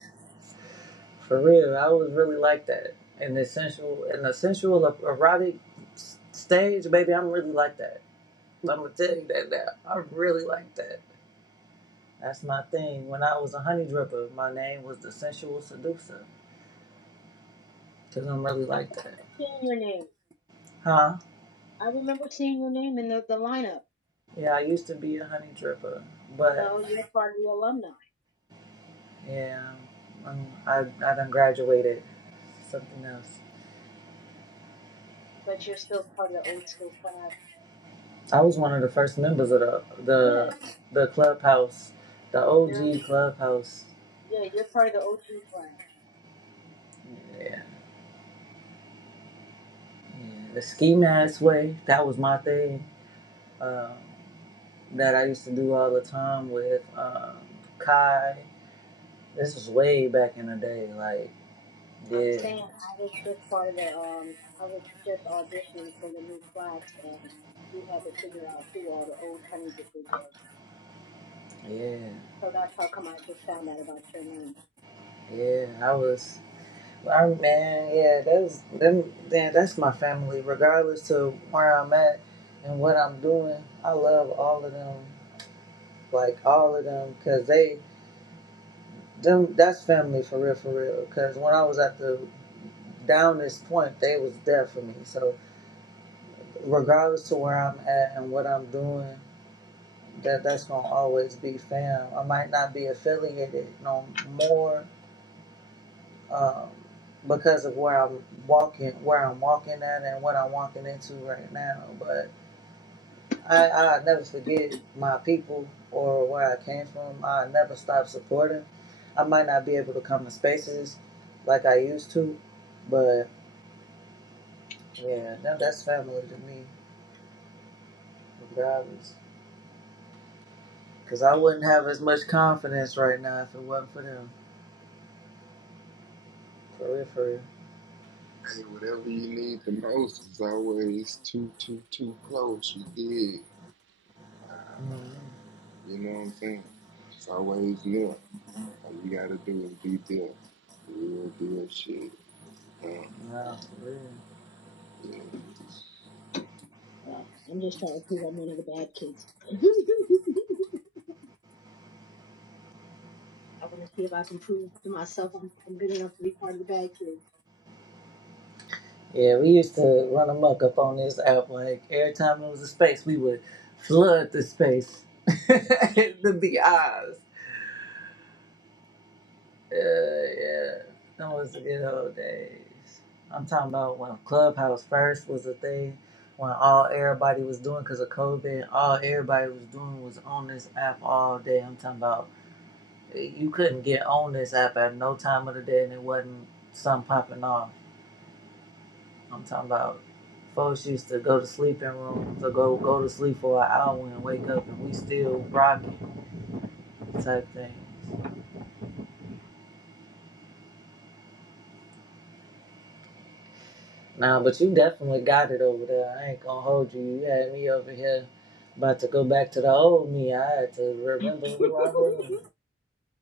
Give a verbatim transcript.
For real, I was really like that. In the sensual, in the sensual erotic stage, baby, I'm really like that. I'm gonna tell you that now. I really like that. That's my thing. When I was a honey dripper, my name was the sensual seducer. Cause I'm really like that. Seeing your name. Huh? I remember seeing your name in the, the lineup. Yeah, I used to be a honey dripper, but so you're part of the alumni. Yeah, um, I I done graduated. Something else. But you're still part of the old school club. I was one of the first members of the the yeah. the clubhouse, the O G yeah. clubhouse. Yeah, you're part of the O G club. Yeah. Yeah. The ski mask way, that was my thing. Um, that I used to do all the time with um, Kai. This was way back in the day, like. Yeah. I'm saying I was just part of the, um, I was just auditioning for the new class, and we had to figure out who all the old honey drippers were. Yeah. So that's how come I just found out about your name. Yeah, I was, I, man, yeah, that's, them, man, that's my family, regardless of where I'm at and what I'm doing. I love all of them, like all of them, because they, Them, that's family for real, for real. Because when I was at the downest point, they was there for me. So regardless to where I'm at and what I'm doing, that that's gonna always be fam. I might not be affiliated no more um, because of where I'm walking, where I'm walking at, and what I'm walking into right now. But I I never forget my people or where I came from. I never stop supporting. I might not be able to come to spaces like I used to, but yeah, that, that's family to me, regardless. Because I wouldn't have as much confidence right now if it wasn't for them. For real, for real. Hey, whatever you need the most is always too, too, too close. You did. Mm-hmm. You know what I'm saying? It's always there. All you gotta do is be there. Real deal shit. Um, nah, for real. Yeah. Well, I'm just trying to prove I'm one of the bad kids. I want to see if I can prove to myself I'm, I'm good enough to be part of the bad kids. Yeah, we used to run amok up on this app. Like, every time it was a space, we would flood the space. The big eyes. Uh, yeah, that was the good old days. I'm talking about when Clubhouse first was a thing, when all everybody was doing, because of COVID, all everybody was doing was on this app all day. I'm talking about, you couldn't get on this app at no time of the day and it wasn't something popping off. I'm talking about, folks used to go to sleep in rooms or go, go to sleep for an hour and wake up and we still rocking type things. Nah, but you definitely got it over there. I ain't gonna hold you. You had me over here about to go back to the old me. I had to remember who I was.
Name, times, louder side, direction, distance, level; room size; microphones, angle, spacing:
voice 1, 1.3-2.8 3.2-5.5 6.5-7.9 8.6-10.6 12.2-14.8 15.2-15.9 18.2-18.8 20.9-21.2 24.4-24.8 25.0-25.3 25.6-26.0 26.4-26.7 29.3-29.6 30.3-32.0 38.3-39.8 40.1-40.4 40.9-41.7 42.3-43.6 50.8-52.8 53.6-53.9 54.9-57.3 57.8-58.3 59.4-61.2 62.1-62.5 71.7-72.1 75.3-76.2 77.1-78.5 78.8-82.2 82.6-83.6 83.8-85.0 86.1-87.8 89.2-92.2 93.1-95.3 96.6-99.1 100.2-104.0 104.3-104.8 106.3-106.6 107.3-108.2 108.5-111.7 112.0-112.2 113.5-115.6 115.9-118.0 118.3-118.6 119.2-120.2 120.4-120.9 121.5-122.3 122.9-123.2 125.0-126.2 128.6-128.8 131.2-134.2 136.8-137.4 144.8-145.0 153.3-153.5 153.9-154.0 169.1-173.4 173.9-174.8 175.3-177.1 177.6-177.7 179.7-180.7 181.2-182.4 183.3-185.9 186.4-190.0 190.3-191.6 192.0-192.2 193.1-196.2 196.8-197.6 199.5-199.9 200.6-205.7 207.3-207.7 214.2-218.2 218.8-222.1, right 2 dB, 20° right, 0.7 m, -24 dB
voice 2, 19.4-20.1 21.8-23.8 26.5-28.0 35.5-37.3 40.2-40.5 42.7-42.9 44.3-45.8 62.1-67.2 67.7-70.3 72.4-74.5 113.3-113.4 155.3-155.4 156.3-156.5 157.0-159.1 159.4-160.6 163.6-167.2 221.2-221.3 221.6-222.4, left 2 dB, 40° left, 0.5 m, -30 dB
voice 3, 138.4-143.4 144.4-145.1 145.8-146.7 147.3-148.2 148.8-150.3 150.9-152.1 152.8-153.2 155.0-155.4, right 5 dB, 65° right, 0.4 m, -32 dB
sound 1, 202.1-209.5, equal, 45° right, 1.0 m, -37 dB
3.1 x 2.7 x 2.9 m
head